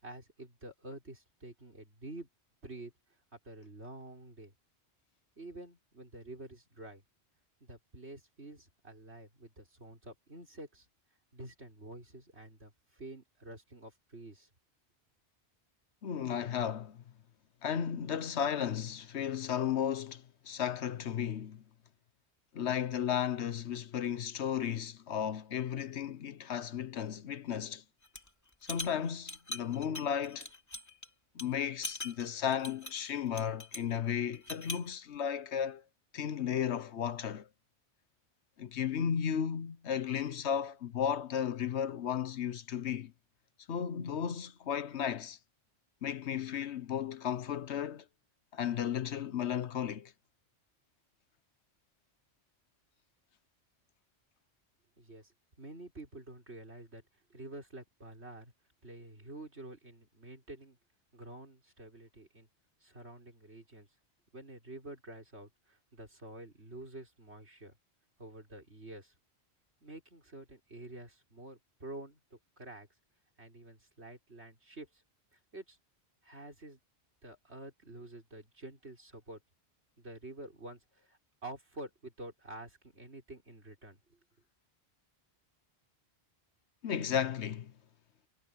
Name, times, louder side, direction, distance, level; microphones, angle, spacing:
voice 1, 0.0-2.3 2.6-2.9 3.4-4.5 5.4-7.0 7.6-10.9 11.3-14.5 55.0-55.3 55.6-57.0 57.3-58.5 58.8-60.8 61.1-62.5 62.8-63.9 64.3-67.7 68.2-69.1 69.8-72.9 73.4-75.0 75.3-75.8 76.2-76.8 77.2-79.4 80.0-84.2, right 2 dB, 80° right, 5.6 m, -49 dB
voice 2, 16.0-17.0 17.6-21.6 22.5-27.8 28.7-30.5 31.3-35.8 36.1-37.5 38.6-43.1 43.7-45.4 46.0-48.1 48.5-50.1 86.8-87.7, left 8 dB, 90° left, 1.2 m, -34 dB
sound 1, 28.0-28.3 28.6-31.1 31.4-31.5 31.8-33.9 34.3-34.9, left 2 dB, 15° left, 2.8 m, -42 dB
omnidirectional pair, 1.1 m